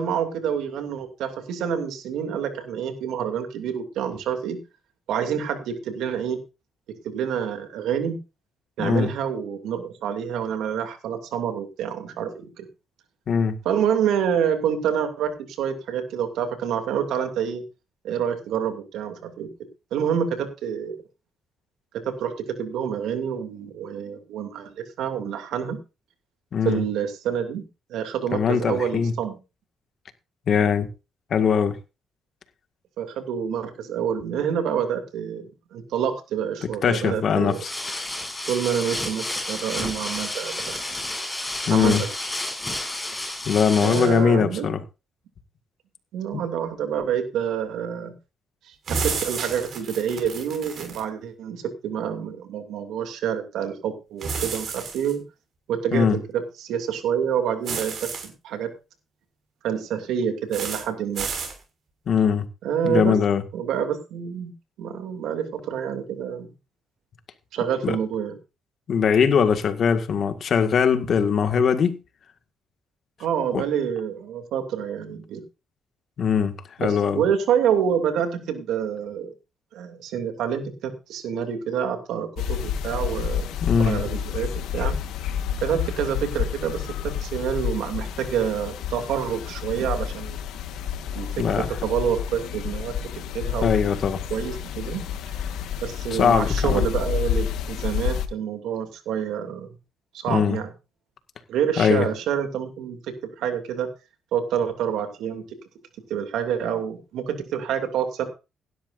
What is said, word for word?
يتجمعوا كده ويغنوا وبتاع. ففي سنه من السنين قال لك احنا ايه في مهرجان كبير وبتاع مش عارف ايه، وعايزين حد يكتب لنا ايه يكتب لنا اغاني مم. نعملها وبنرقص عليها ونعمل لها حفلات سمر وبتاع ومش عارف ايه وكده. مم. فالمهم كنت انا بكتب شويه حاجات كده وبتاع، فكانوا عارفين. قلت تعالى انت ايه ايه رايك تجرب وبتاع ومش عارف ايه وكده. المهم كتبت كتبت رحت كاتب لهم اغاني و- و- ومؤلفها وملحنها في مم. السنه دي. آه، خدوا كمان مركز اول تلحين اسطنبول، يعني حلو أوي. فخدوا مركز اول. من هنا بقى بدات انطلقت بقى شويه، تكتشف بدات بقى نفسك. طول ما انا ماشي ماشي بره انا عمال بقى عمال مم. بكتب. لا موهبة جميلة فبس بصراحة. واحده واحده بقى بقيت بقى حسيت الحاجات البدائيه دي، وبعدين سبت بقى م- موضوع الشعر بتاع الحب وكده ومش عارف ايه، واتجهت مم. لكتابه السياسه شويه، وبعدين بقيت بكتب حاجات فلسفيه كده الى حد ما. مم. آه جامد بس أوي. وبقى بس ما- بقى لي فتره يعني كده شغال في ب- الموضوع يعني. بعيد ولا شغال في الموضوع؟ شغال بالموهبة دي؟ اه بقى و... لي فتره يعني كده. مم. حلو بس أوي. وشويه وبدات اكتب. آه، سن اتعلمت كتابة السيناريو كده، قعدت اقرا كتب وبتاع واتفرج مم. على فيديوهات وبتاع. كتبت كذا فكرة كده، بس كتابة السيناريو مع- محتاجة تفرغ شوية علشان الفكرة لا تتبلور كويس في دماغك وتكتبها أيوة طبعا كويس كده. بس مع صعب الشغل كمان. بقى والالتزامات الموضوع شوية صعب مم. يعني. غير الشعر أيوة الشعر انت ممكن تكتب حاجة كده تقعد تلات أربع أيام تك- تك- تكتب الحاجة، أو ممكن تكتب حاجة تقعد سنة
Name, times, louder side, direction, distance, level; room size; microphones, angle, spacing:
voice 1, 0.0-4.6 5.1-6.4 7.0-8.1 8.8-12.7 13.6-17.6 18.0-19.5 19.9-21.0 21.9-25.8 26.6-27.6 27.9-29.4 33.0-37.6 38.5-40.8 41.7-42.1 43.8-44.7 46.1-48.1 48.7-55.2 55.7-58.7 59.6-61.3 62.6-63.2 63.5-64.5 64.8-66.5 67.5-68.4 73.2-75.4 76.8-79.3 79.7-83.5 83.8-85.0 85.6-90.4 91.1-92.9 93.3-93.8 94.3-95.0 95.8-99.7 100.1-100.7 101.5-103.9 104.3-105.4 106.1-108.3, right 8 dB, 85° right, 2.7 m, -27 dB
voice 2, 8.8-9.1 13.3-13.6 26.5-26.8 28.3-29.1 30.5-30.9 31.3-31.8 36.6-37.7 41.7-42.0 43.5-44.8 55.9-56.2 62.1-62.5 62.8-63.4 67.8-68.0 68.9-72.0 73.5-73.7 76.2-77.2 83.6-84.0 91.4-91.8 93.6-94.2 96.1-96.8 100.3-100.6 101.8-102.1, left 6 dB, 55° left, 1.9 m, -21 dB
sound 1, 37.5-44.2, left 1 dB, 10° left, 7.3 m, -31 dB
sound 2, 48.9-51.0 54.2-55.1 57.6-58.3 60.5-60.8 61.2-61.5, right 5 dB, 60° right, 6.2 m, -31 dB
sound 3, 82.4-98.3, left 8 dB, 85° left, 1.5 m, -29 dB
16.5 x 12.0 x 2.6 m
cardioid pair, 90°, 0 cm